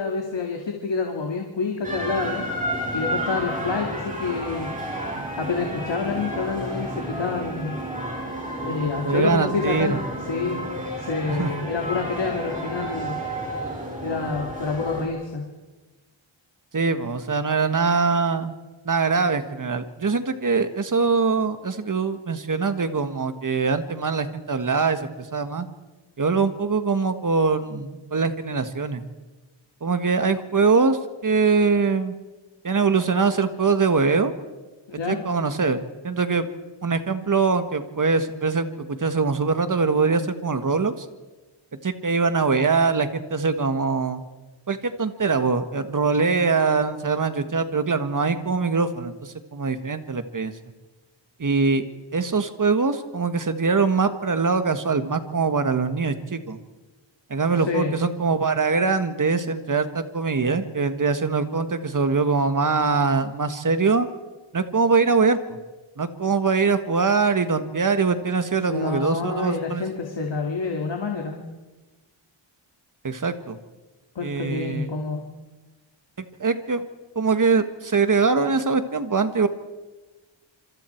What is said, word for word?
A veces había gente que era como bien cuica, que hablaba, y después estaban los fly, así que eh, apenas escuchaban a alguien hablando, se gritaban, eh, a los sí, se, era pura pelea, pero al final era para puro reírse. Sí, pues, o sea, no era nada, nada grave en general. Yo siento que eso, eso que tú mencionas de como que antes más la gente hablaba y se expresaba más, yo hablo un poco como con, con las generaciones. Como que hay juegos que, que han evolucionado a ser juegos de hueveo, ¿cachai? Como no sé, siento que un ejemplo que puede escucharse como súper rato, pero podría ser como el Roblox, ¿cachai? Que iban a huear, la gente hace como cualquier tontera, pues, rolea, se agarran a chuchar, pero claro, no hay como micrófono, entonces es como diferente la experiencia. Y esos juegos como que se tiraron más para el lado casual, más como para los niños chicos. En cambio, los sí. juegos que son como para grandes, entre hartas comillas, que vendría siendo el Counter, que se volvió como más, más serio, no es como para ir a jugar, no es como para ir a jugar y tontear y cuestiones así, como no, que todo se lo toma. La gente se la vive de una manera. Exacto. Eh, como... es, es que como que segregaron esa cuestión, pues antes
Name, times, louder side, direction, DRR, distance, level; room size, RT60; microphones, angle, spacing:
voice 1, 0.0-2.4 2.9-4.8 5.4-7.8 8.6-10.0 10.3-10.7 11.0-13.2 14.0-15.4 34.9-35.2 57.6-57.9 68.6-71.4 74.2-75.3, left 4 dB, 60° left, 2 dB, 2.5 m, -28 dB
sound 1, 1.8-15.1, right 1 dB, 15° right, 7.4 m, -31 dB
voice 2, 9.0-10.0 11.4-11.5 16.7-18.5 18.8-25.7 26.2-29.0 29.8-32.1 32.6-34.3 35.1-35.8 36.0-36.5 36.8-41.1 41.8-44.2 44.7-50.5 51.4-51.8 52.1-56.6 57.3-64.1 64.5-65.6 66.0-69.8 73.0-73.6 74.2-74.9 76.2-76.9 77.1-79.5, right 4 dB, 40° right, 10 dB, 1.6 m, -23 dB
27.0 x 26.0 x 4.6 m, 1.2 s
wide cardioid pair, 125°, 48 cm